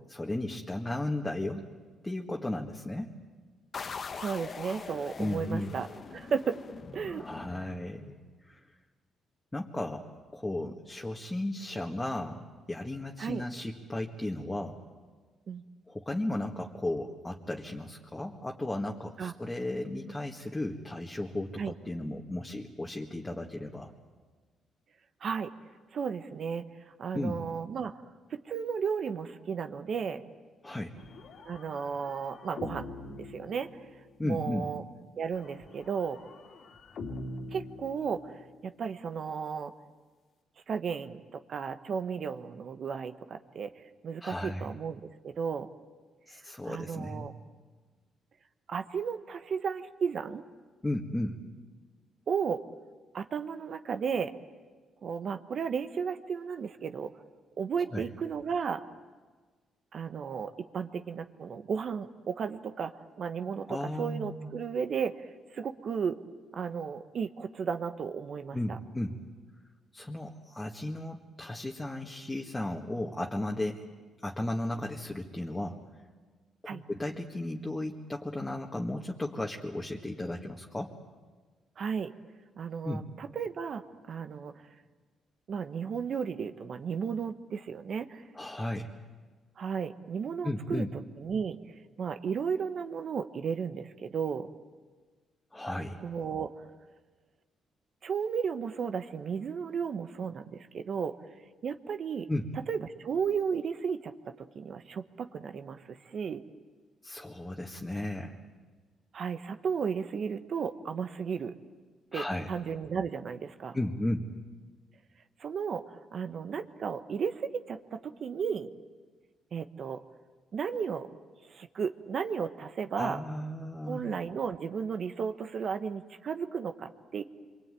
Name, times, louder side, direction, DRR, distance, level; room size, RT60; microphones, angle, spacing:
voice 1, 0.1-1.7 2.0-3.1 5.2-5.8 7.1-8.2 8.5-8.6 9.5-10.1 10.3-14.8 15.9-23.9 27.1-27.4 30.6-31.0 34.2-34.7 44.2-44.7 46.3-47.3 50.8-51.4 57.9-58.1 63.7-64.5 68.5-69.2 69.9-73.8 74.2-75.8 76.6-80.9 82.8-83.0 88.3-88.9 90.4-90.9 95.5-96.0 102.3-102.5 107.0-108.4 112.1-112.5 113.7-114.3 123.0-124.0, left 1 dB, 15° left, 0 dB, 1.9 m, -35 dB
sound 1, 3.7-8.3, left 5 dB, 45° left, 1.0 m, -43 dB
voice 2, 4.2-6.6 6.9-7.3 13.2-13.5 15.5-15.6 19.2-19.3 21.6-21.7 25.2-25.5 25.9-26.6 27.0-28.0 28.3-30.3 31.4-33.7 34.2-34.8 35.2-36.2 37.5-38.2 38.6-39.7 40.7-45.7 46.3-46.4 46.6-47.3 48.7-50.4 52.3-52.6 53.1-54.3 55.0-57.2 57.6-58.8 59.9-65.3 65.5-66.2 66.5-68.8 76.7-76.8 81.8-82.1 82.6-83.8 84.1-84.6 85.5-88.2 89.6-90.8 91.2-91.6 92.0-94.5 96.0-96.5 98.0-101.2 101.6-102.3 102.7-106.4 109.1-111.6 112.1-113.8 115.4-115.8 116.1-118.7 119.5-120.0 120.5-121.1 121.5-123.2 123.9-127.2, right 6 dB, 55° right, 8 dB, 1.2 m, -34 dB
sound 2, 31.0-34.2 35.3-38.6, left 2 dB, 65° left, 2.7 m, -44 dB
26.5 x 24.0 x 9.2 m, 1.4 s
cardioid pair, 90°, 0 cm